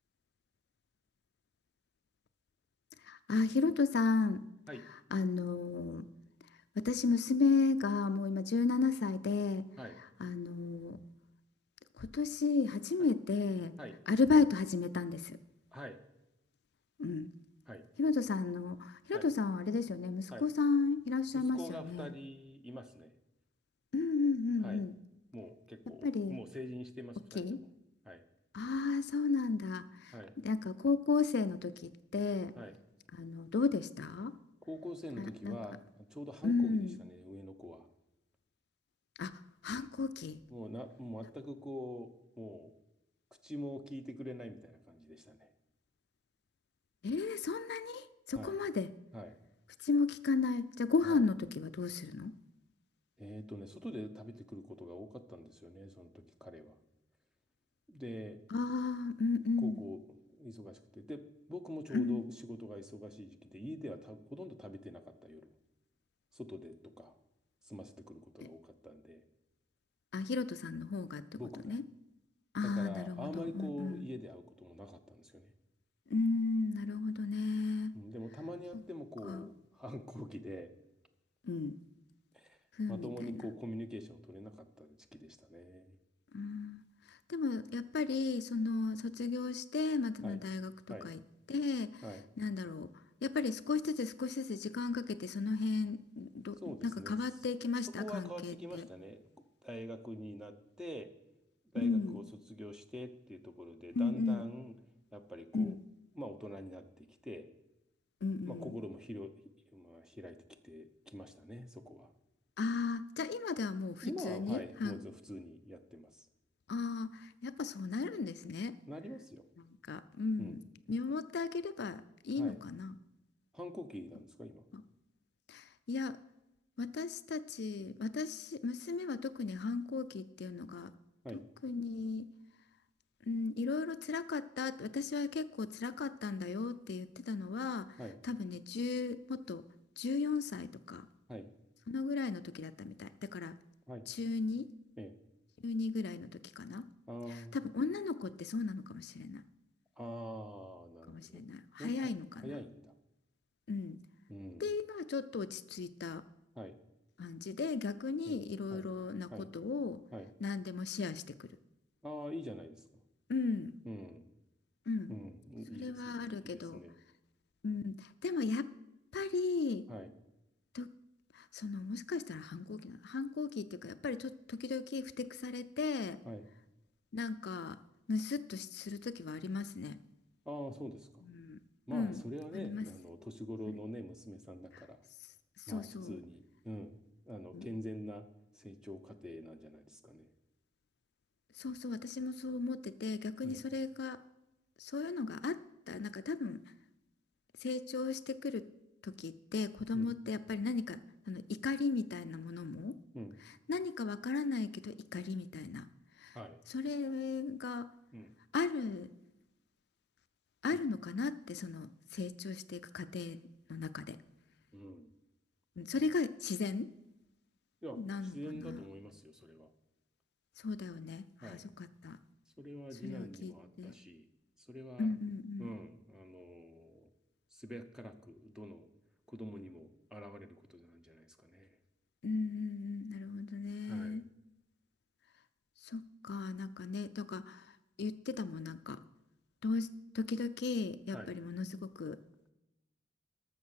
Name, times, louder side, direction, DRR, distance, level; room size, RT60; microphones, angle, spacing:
voice 1, 3.0-4.4 5.1-6.1 6.8-9.7 10.2-11.0 11.9-13.8 14.1-15.4 17.0-17.3 18.0-22.1 23.9-24.9 25.9-26.4 27.3-27.6 28.5-30.1 30.4-32.6 33.1-34.3 35.2-35.6 36.4-37.0 39.2-40.4 47.0-48.9 49.8-52.4 58.5-59.8 61.9-62.2 68.4-68.5 70.1-71.8 72.5-74.1 76.1-77.9 79.2-79.5 81.4-81.8 82.7-83.3 86.3-86.8 87.1-91.2 91.5-92.0 92.4-92.9 93.2-98.9 101.7-102.2 104.0-104.4 105.5-105.8 108.2-108.8 112.6-115.0 116.7-118.8 119.7-120.6 120.9-122.9 125.5-126.2 126.8-130.9 131.6-132.3 133.3-139.6 140.0-141.1 141.9-143.6 144.1-144.7 145.6-146.9 147.3-149.4 151.1-152.5 153.7-154.0 154.6-156.2 157.2-160.0 160.4-161.5 163.3-163.7 164.9-165.1 165.7-166.8 167.6-168.7 169.1-169.9 170.7-170.9 171.3-176.2 177.1-177.8 178.1-180.0 181.3-181.6 181.9-182.2 182.5-182.8 183.7-183.8 185.6-186.2 187.5-187.7 191.6-194.2 194.8-196.6 197.6-198.7 199.0-201.0 201.3-203.0 203.7-205.9 206.2-206.4 206.7-207.9 208.5-209.1 210.6-213.4 213.7-214.2 215.8-216.9 218.0-218.8 220.6-222.2 223.0-223.9 225.0-225.7 232.2-234.2 235.8-237.7 238.0-239.0 239.6-242.2, left 4 dB, 60° left, 13 dB, 0.4 m, -35 dB
voice 2, 21.3-23.1 24.6-24.8 25.3-27.5 28.0-28.2 30.1-30.3 32.6-32.7 34.6-37.9 40.5-42.7 43.4-45.5 48.3-48.6 49.1-49.3 51.1-51.2 53.2-56.8 57.9-58.4 59.6-60.0 60.3-65.5 66.3-67.2 67.6-69.2 71.4-71.8 72.6-75.5 77.9-80.7 82.3-82.6 82.9-86.0 90.2-90.4 90.9-91.1 92.0-92.2 96.6-97.2 98.0-99.2 99.6-101.1 101.7-104.7 105.1-105.8 106.1-107.5 108.4-109.3 109.7-110.4 110.6-112.1 114.0-116.3 118.8-119.4 120.4-120.6 122.4-122.6 123.5-124.6 131.2-131.4 138.0-138.2 141.3-141.5 143.9-144.1 145.0-145.2 147.1-147.6 150.0-151.4 151.8-152.9 154.3-154.7 156.6-156.8 158.3-158.4 158.7-158.8 159.3-159.5 160.1-160.3 162.0-162.8 163.8-164.3 165.1-167.0 169.9-170.1 176.2-176.4 180.5-181.2 181.9-185.0 185.7-187.0 187.3-188.3 188.5-190.3 193.4-193.6 199.9-200.1 203.1-203.3 206.3-206.6 208.1-208.3 210.7-210.8 214.7-215.1 217.8-219.7 221.4-221.6 222.6-224.3 224.6-225.1 225.6-227.1 227.5-228.9 229.3-231.8 233.8-234.2 241.1-241.3, equal, 5° right, 7 dB, 0.7 m, -46 dB
13.0 x 6.6 x 6.3 m, 0.92 s
head